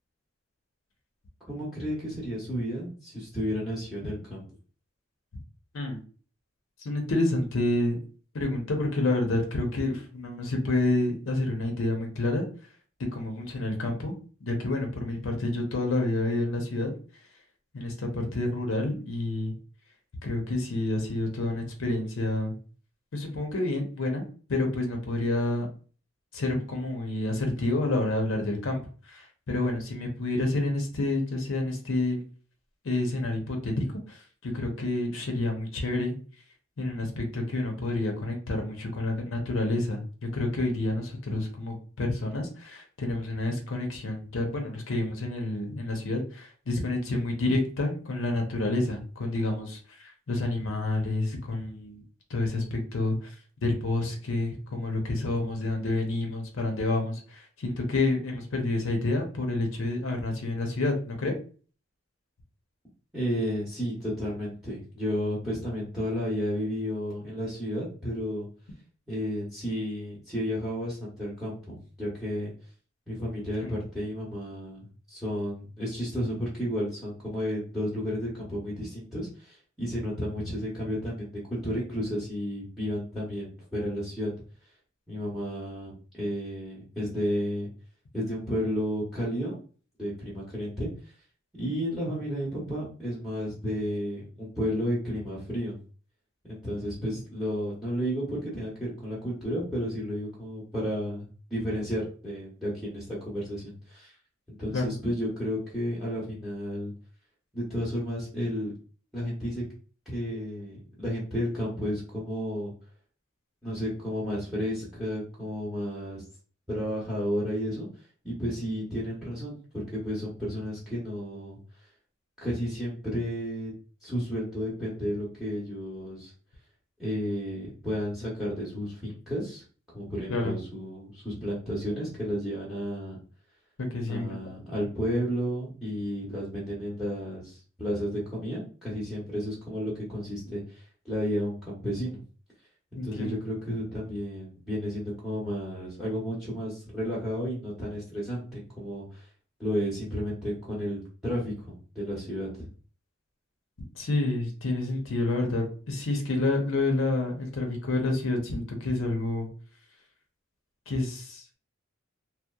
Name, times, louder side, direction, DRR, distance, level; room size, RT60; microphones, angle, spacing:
voice 1, 1.5-4.5 63.1-68.5 69.1-72.5 73.1-84.3 85.1-87.7 88.1-89.6 90.0-90.9 91.5-95.8 96.4-104.1 104.5-106.9 107.5-108.7 109.1-109.6 110.1-112.7 113.6-116.2 116.7-117.9 118.2-121.6 122.4-123.7 124.0-126.3 127.0-129.6 129.9-133.2 134.1-142.2 142.9-149.3 149.6-152.7, equal, ahead, -7 dB, 0.7 m, -32 dB
voice 2, 6.8-8.0 8.3-12.5 13.1-14.1 14.4-16.9 17.7-19.6 20.2-22.6 23.1-25.7 26.3-28.8 29.1-32.2 32.8-36.2 36.8-52.0 52.3-53.3 53.6-61.4 73.6-73.7 104.7-104.9 130.3-130.6 133.8-134.5 143.0-143.4 154.0-159.5 160.9-161.6, left 2 dB, 80° left, 2 dB, 0.6 m, -29 dB
2.8 x 2.0 x 2.2 m, 0.39 s
head